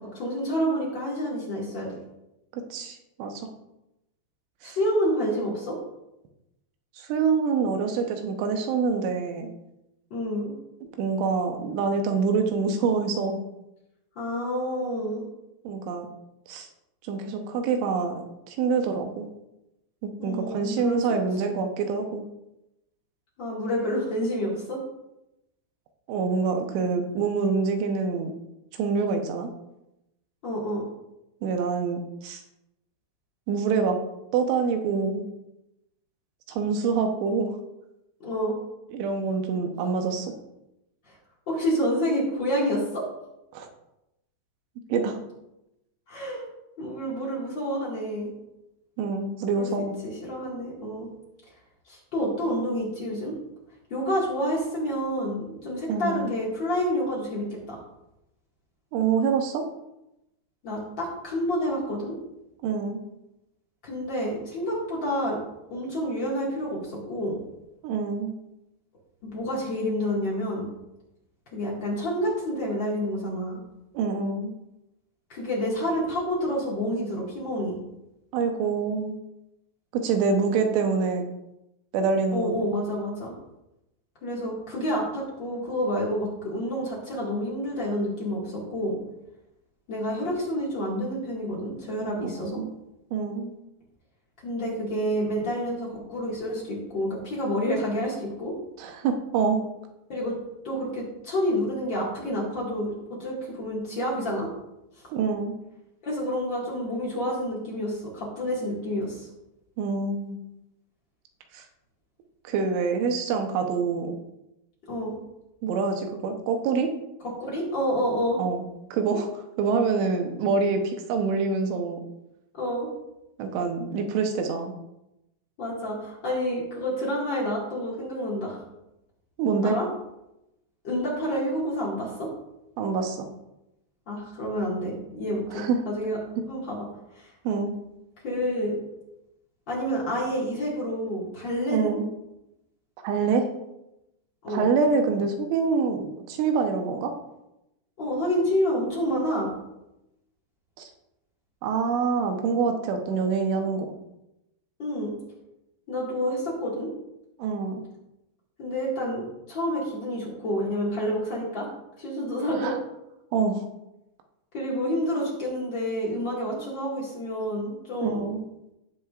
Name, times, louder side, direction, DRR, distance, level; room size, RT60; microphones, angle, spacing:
voice 1, 0.0-1.9 4.6-5.8 10.1-10.5 14.1-15.2 20.2-21.2 23.4-24.8 30.4-30.9 38.2-38.5 41.1-41.2 41.5-43.0 46.1-46.4 46.8-48.3 49.6-49.7 50.2-51.1 51.9-53.4 53.9-57.8 60.6-62.1 63.8-65.4 65.7-67.4 69.2-70.7 71.5-73.6 75.3-77.8 82.3-83.3 84.2-89.0 89.9-92.6 94.4-98.5 100.1-100.3 100.6-104.5 106.0-109.3 114.9-115.2 117.4-118.4 122.5-122.9 125.6-128.6 129.6-129.9 130.8-132.3 134.1-136.2 136.5-136.8 137.1-137.3 138.2-138.8 139.7-142.0 144.4-144.7 148.0-149.5 154.8-155.1 155.9-156.9 158.6-161.7 162.0-162.7 164.5-168.3, equal, 55° left, -5 dB, 1.2 m, -28 dB
voice 2, 2.5-3.5 4.6-4.8 7.1-9.5 11.0-13.4 15.6-16.1 16.5-16.7 17.0-19.3 20.0-22.2 26.1-28.3 28.8-29.5 31.4-32.4 33.5-34.0 34.3-35.2 36.5-37.5 38.9-40.3 43.5-43.7 44.9-45.2 49.0-50.0 55.9-56.3 58.9-59.6 62.6-63.0 67.8-68.3 73.9-74.5 78.3-79.2 79.9-81.2 81.9-82.8 92.2-92.7 93.1-93.5 98.8-99.6 105.1-105.5 109.8-110.4 111.5-111.6 112.4-114.2 115.6-116.9 118.4-118.6 118.9-122.0 123.4-124.7 129.4-129.8 132.8-133.3 135.5-135.8 137.4-137.7 141.7-142.1 143.0-143.5 144.5-147.1 150.8-150.9 151.6-153.9 157.4-157.8 162.6-162.8 163.3-163.7 166.5-166.7 168.0-168.4, right 5 dB, 85° right, 4 dB, 3.4 m, -26 dB
17.5 x 6.1 x 2.5 m, 0.90 s
omnidirectional pair, 5.4 m